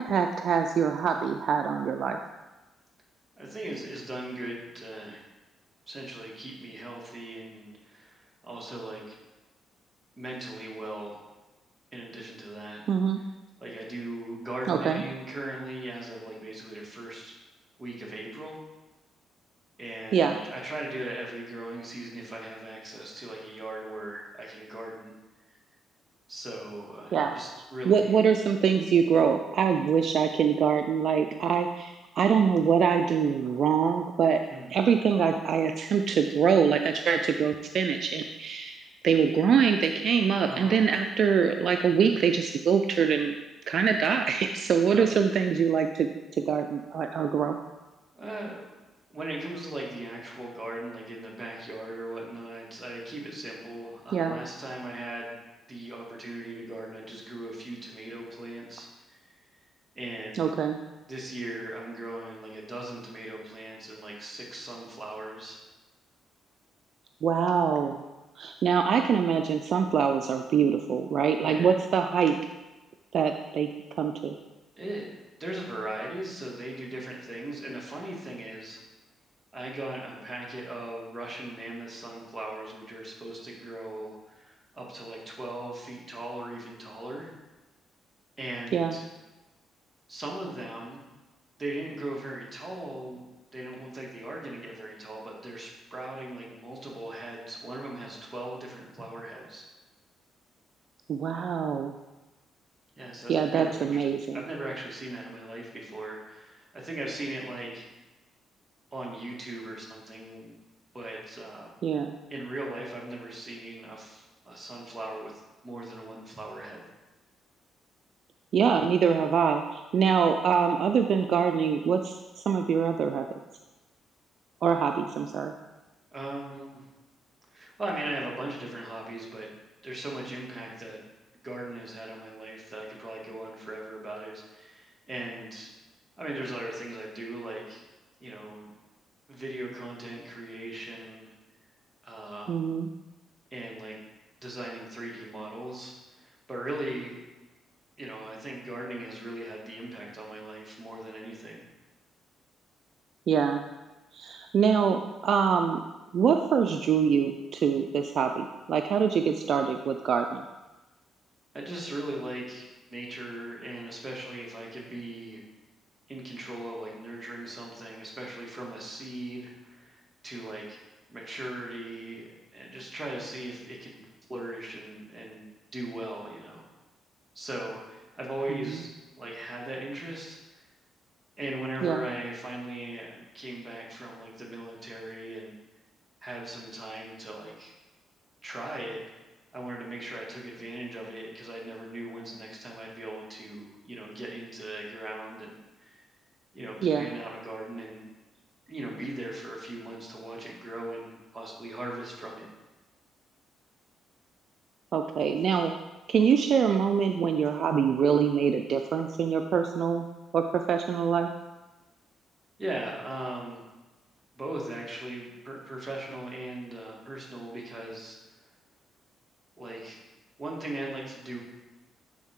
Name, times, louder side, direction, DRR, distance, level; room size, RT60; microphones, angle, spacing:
voice 1, 0.0-2.2 12.9-13.2 14.7-15.0 20.1-20.3 27.1-27.3 27.9-34.4 34.7-38.8 39.0-43.4 43.7-46.1 46.5-47.6 54.1-54.3 60.3-60.8 67.2-67.9 68.4-72.4 73.1-73.7 74.0-74.3 88.7-88.9 101.1-101.9 103.3-104.4 111.8-112.1 118.5-122.2 122.5-123.2 124.6-125.5 142.5-142.9 153.3-153.6 154.1-155.8 156.1-160.4 178.5-178.8 181.8-182.0 196.8-197.1 204.9-205.7 206.1-210.0 210.3-211.3, right 7 dB, 60° right, 6 dB, 0.4 m, -24 dB
voice 2, 3.4-5.2 5.9-9.2 10.2-11.2 11.9-12.9 13.6-17.3 17.8-18.6 19.8-25.1 26.3-28.2 34.5-34.7 40.4-40.8 44.9-45.2 48.1-48.8 49.1-55.4 55.7-59.2 59.9-60.5 61.1-65.6 71.4-71.7 74.8-75.1 75.4-78.8 79.5-87.3 88.4-89.0 90.1-91.0 91.6-93.2 93.5-99.6 103.0-104.0 104.3-107.9 108.9-110.5 110.9-111.7 112.3-115.3 115.6-116.9 126.1-126.9 127.5-129.5 129.8-131.0 131.4-135.7 136.2-137.8 138.2-138.7 139.3-141.3 142.0-142.5 143.5-144.0 144.4-147.2 148.0-151.6 161.5-165.4 166.1-170.8 171.1-176.6 177.4-178.9 179.2-180.7 181.4-185.6 186.2-187.7 188.4-189.0 189.5-196.0 196.5-198.0 198.7-202.5 212.6-213.6 214.4-218.2 219.6-220.0 220.4-221.4, right 1 dB, 20° right, -3 dB, 2.0 m, -39 dB
11.0 x 4.0 x 3.6 m, 1.1 s
cardioid pair, 90°, 0 cm